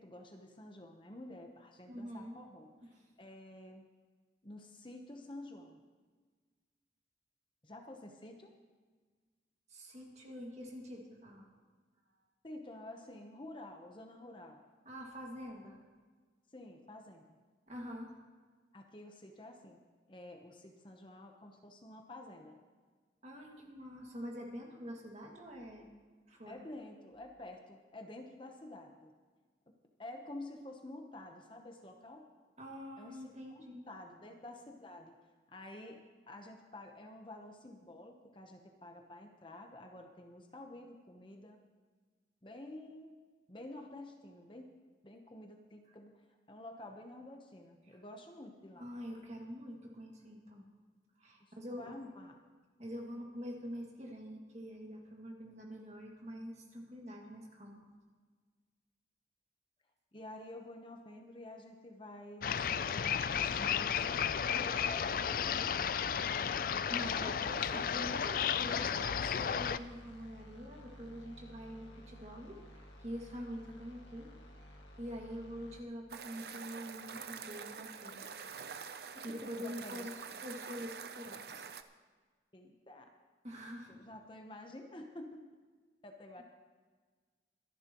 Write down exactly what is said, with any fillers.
Tu gosta de São João, né, mulher? Para a gente dançar Uhum. forró. É, no sítio São João. Já fosse em sítio? Sítio, em que sentido você fala? Sítio é assim, rural, zona rural. Ah, fazenda. Sim, fazenda. Aham. Aqui o sítio é assim. É, o sítio São João é como se fosse uma fazenda. Ai, que massa. Mas é dentro da cidade ou é É fora? dentro, é perto, é dentro da cidade. É como se fosse montado, sabe esse local? É um Ah, sítio entendi. montado dentro da cidade. Aí a gente paga, é um valor simbólico que a gente paga para entrar. Agora tem música ao vivo, comida, bem, bem nordestino, bem, bem comida típica. É um local bem nordestino. Eu gosto muito de lá. Ah, eu quero muito conhecer então. Mas Tu vai eu, amar. mas eu vou no começo do mês que vem, que aí dá pra me organizar melhor e com mais tranquilidade, mais calma. E aí eu vou em novembro e a gente vai no sítio e eu quero Não, assim, primeiro, primeiro a gente passeia ali na Santa Maria, depois a gente vai no Pit Dog, que isso é muito também aqui. E aí eu vou te levar pra conhecer o museu da cachorro. o E que tu depois a gente vai prefere. os rolês culturais. Eita, eu já estou imaginando. Já tô imaginando.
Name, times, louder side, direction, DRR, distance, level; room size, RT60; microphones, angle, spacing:
voice 1, 0.0-2.7 3.2-3.8 4.4-5.8 7.6-8.5 12.4-14.6 16.5-17.3 18.7-19.8 20.1-22.6 26.5-29.2 30.0-32.3 33.0-35.2 35.5-41.6 42.4-43.2 43.5-44.7 45.0-48.9 51.7-52.4 60.1-66.2 67.1-67.5 79.1-80.1 82.5-83.0 83.9-85.4 86.0-86.4, left 1 dB, 25° left, 3 dB, 1.0 m, -50 dB
voice 2, 1.9-2.4 2.8-3.0 9.7-11.5 14.9-15.8 17.7-18.2 23.2-25.9 26.3-26.5 32.6-33.9 47.9-48.0 48.8-50.7 51.2-52.0 52.8-57.9 66.9-74.3 74.6-78.3 79.2-80.2 80.4-81.7 83.4-84.0, equal, 40° right, 0 dB, 2.1 m, -46 dB
sound 1, 62.4-69.8, left 7 dB, 50° left, 0.3 m, -33 dB
sound 2, 63.0-75.8, equal, 90° left, 1.9 m, -54 dB
sound 3, 76.1-81.8, right 6 dB, 60° right, 0.6 m, -46 dB
25.0 x 11.0 x 3.0 m, 1.5 s
head